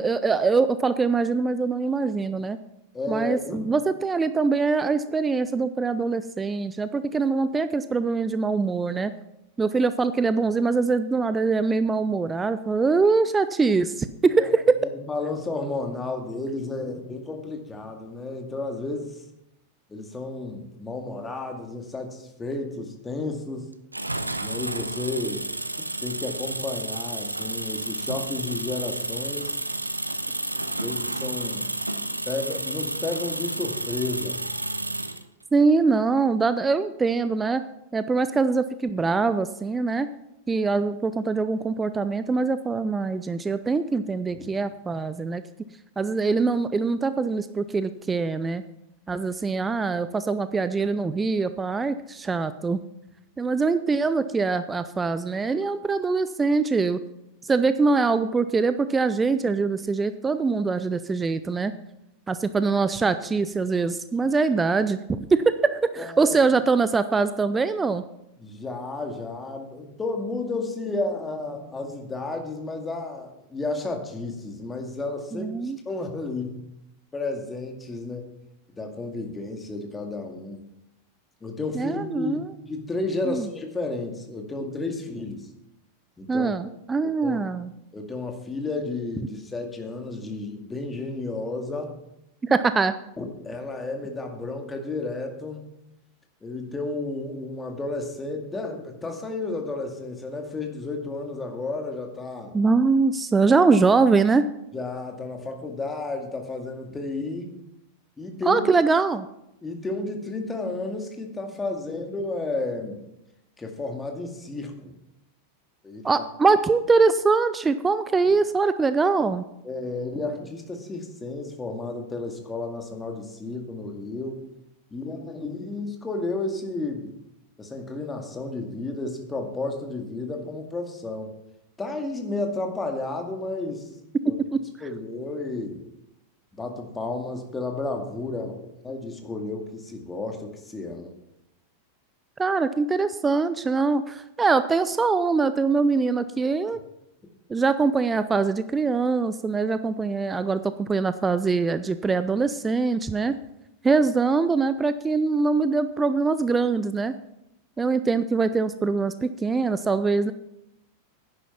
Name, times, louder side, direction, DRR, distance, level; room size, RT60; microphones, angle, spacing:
voice 1, 0.0-2.6 3.1-9.1 9.6-14.8 35.5-37.6 37.9-40.1 40.5-45.4 46.0-48.6 49.1-52.8 53.4-57.0 57.4-61.7 62.3-68.0 75.3-75.8 81.7-82.5 83.3-83.5 86.3-87.7 92.4-92.9 102.5-104.4 108.5-109.3 116.0-119.4 134.5-134.6 142.4-146.8 147.5-153.3 153.8-157.1 157.8-160.3, right 4 dB, 15° right, 12 dB, 0.5 m, -23 dB
voice 2, 2.9-3.7 14.4-14.5 14.9-19.2 19.9-23.7 24.4-25.4 26.0-29.6 30.5-31.7 32.3-34.4 44.3-44.4 66.0-66.4 68.4-76.6 77.1-78.3 78.7-80.6 81.4-85.5 86.2-86.5 87.2-87.4 87.9-92.0 93.2-95.7 96.4-102.5 104.7-107.5 108.2-108.7 109.6-113.0 113.6-114.9 115.8-116.3 119.6-124.4 124.9-127.1 127.6-131.3 131.8-133.9 134.3-134.4 134.8-135.8 136.5-138.6 138.8-141.1, left 2 dB, 15° left, 3 dB, 2.1 m, -32 dB
sound 1, 23.9-35.2, right 2 dB, 85° right, 0.7 m, -31 dB
10.5 x 10.0 x 5.7 m, 0.85 s
figure-of-eight pair, 90°, 0 cm